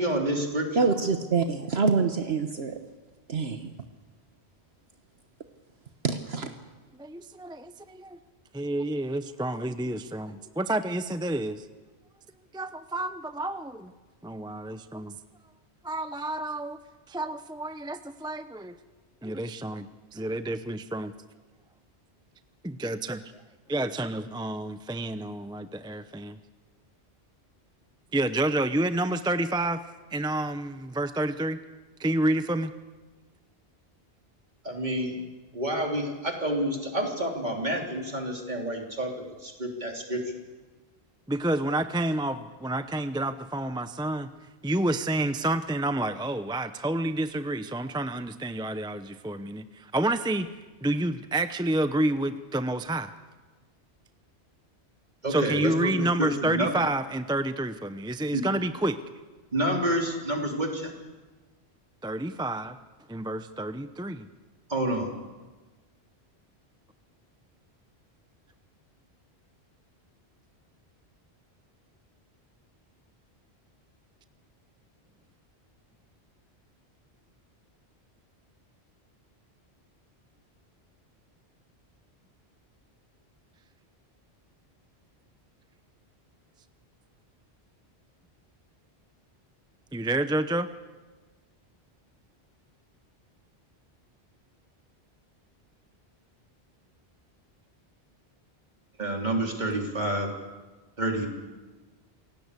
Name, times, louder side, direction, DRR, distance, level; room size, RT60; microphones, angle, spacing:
voice 1, 0.0-0.8 34.6-35.2 35.5-40.3 55.2-55.9 56.2-56.7 58.3-58.5 59.5-60.9 64.7-65.1 99.0-100.3 101.0-101.3, right 1 dB, 45° right, 2 dB, 3.5 m, -29 dB
voice 2, 0.8-2.8 3.3-3.7 6.0-6.5, right 4 dB, 70° right, 7 dB, 1.4 m, -26 dB
voice 3, 7.0-8.2 8.5-11.6 12.5-13.9 14.2-15.1 15.8-16.8 17.1-18.7 19.2-21.1 22.6-23.2 23.7-26.4 28.1-29.8 30.1-31.6 32.0-32.7 41.3-44.3 44.6-50.5 50.8-53.1 55.3-59.0 62.0-62.8 63.1-64.3 89.9-90.7, right 1 dB, 5° right, 11 dB, 0.6 m, -29 dB
27.5 x 17.0 x 8.3 m, 1.3 s
omnidirectional pair, 1.1 m